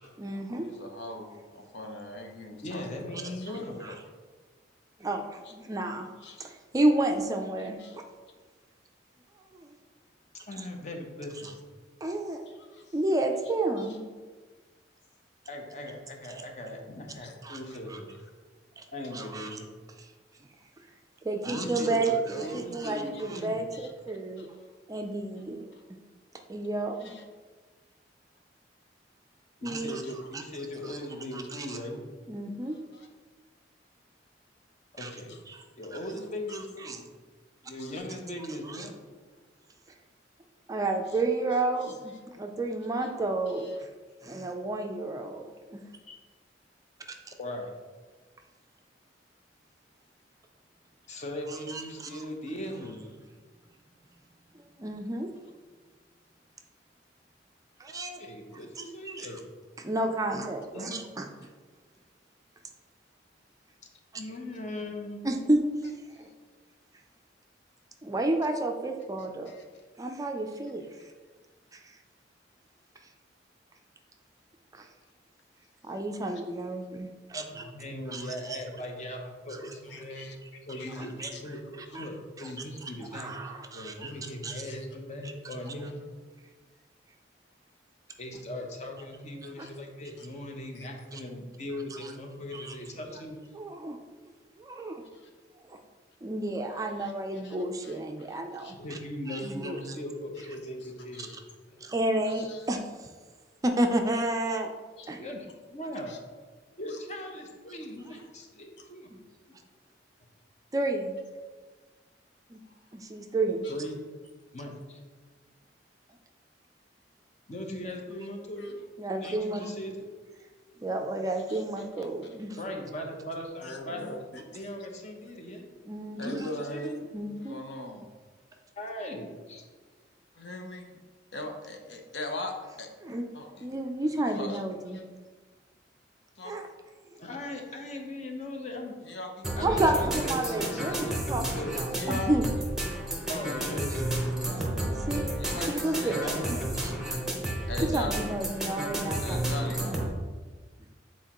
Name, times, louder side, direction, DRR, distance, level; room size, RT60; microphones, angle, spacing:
voice 1, 0.0-0.7 3.5-3.9 5.0-5.2 5.5-6.1 6.4-8.0 9.5-9.7 10.6-10.7 12.0-12.4 12.9-14.1 17.4-17.6 17.9-18.0 18.8-18.9 19.1-19.6 21.2-24.5 24.9-25.6 25.9-26.0 26.5-27.1 29.6-30.0 30.3-30.4 30.8-31.0 31.3-31.8 32.3-32.8 35.0-35.1 35.5-35.6 36.8-37.0 38.7-38.9 40.7-43.7 44.2-45.8 51.5-51.8 52.1-52.2 54.8-55.3 57.8-58.1 59.1-59.3 59.8-61.3 65.2-65.6 66.2-66.3 68.0-69.6 70.0-70.9 71.7-71.9 74.7-74.9 75.8-77.6 78.1-78.6 81.0-81.3 81.8-82.1 82.4-82.5 82.8-84.1 84.4-84.6 89.6-89.7 91.1-91.2 92.0-92.1 92.5-92.7 93.5-94.0 94.6-95.0 95.7-95.8 96.2-98.8 99.3-99.8 101.8-103.1 103.6-104.7 105.1-105.2 110.7-111.2 112.5-112.6 112.9-113.7 119.0-119.7 120.8-122.6 125.9-126.5 127.1-127.6 133.0-133.3 133.6-135.0 136.4-136.7 139.6-142.4 144.5-145.4 145.7-146.2 146.5-146.9 147.9-150.1, right 2 dB, 20° right, 4 dB, 0.4 m, -31 dB
voice 2, 0.6-3.7 5.4-5.5 6.2-6.5 7.6-8.0 12.5-12.9 13.8-13.9 16.9-17.3 17.6-17.8 18.1-18.2 19.4-19.5 21.6-21.8 22.8-23.5 23.7-23.9 24.4-24.7 25.7-25.8 27.0-27.2 30.0-30.3 31.7-31.8 32.6-33.1 35.3-35.4 36.5-36.6 37.8-38.0 41.1-41.2 41.8-41.9 43.0-43.1 43.5-43.8 59.2-59.3 66.2-66.3 69.5-69.6 79.9-80.4 80.7-81.0 81.3-81.4 81.9-82.0 82.5-82.6 84.1-84.9 89.4-89.7 90.2-90.3 90.7-90.9 95.0-95.3 96.7-98.7 100.4-100.5 100.8-101.4 102.3-102.7 105.0-105.1 106.1-106.2 106.9-107.0 108.1-108.3 108.8-108.9 113.6-113.7 118.6-118.7 121.5-121.6 122.0-122.1 123.6-124.7 126.2-127.1 127.4-128.1 130.3-131.0 131.3-132.9 133.3-133.7 134.3-135.0 136.4-136.6 139.0-139.5 141.9-142.3 145.4-146.4 147.7-148.2 149.2-149.9, left 2 dB, 70° left, 3 dB, 0.8 m, -42 dB
voice 3, 2.6-3.9 10.5-11.5 15.5-18.2 18.9-19.7 21.4-23.7 29.6-32.0 34.9-37.1 37.7-39.0 46.1-46.2 47.4-47.7 51.1-53.2 57.8-59.4 60.7-61.0 64.1-65.3 77.3-80.3 80.6-83.4 83.7-86.0 88.2-93.4 98.8-101.3 101.7-101.8 105.2-106.1 106.8-109.1 109.5-109.6 113.7-114.0 114.5-115.0 117.5-118.8 119.2-120.0 122.6-124.1 124.5-125.7 126.3-127.0 128.8-129.6 137.2-138.9 139.6-141.8 143.3-144.7 146.2-147.2, left 1 dB, 40° left, 2 dB, 0.9 m, -39 dB
sound 1, 139.4-150.1, right 1 dB, 5° right, 0.8 m, -31 dB
8.0 x 4.3 x 3.0 m, 1.4 s
head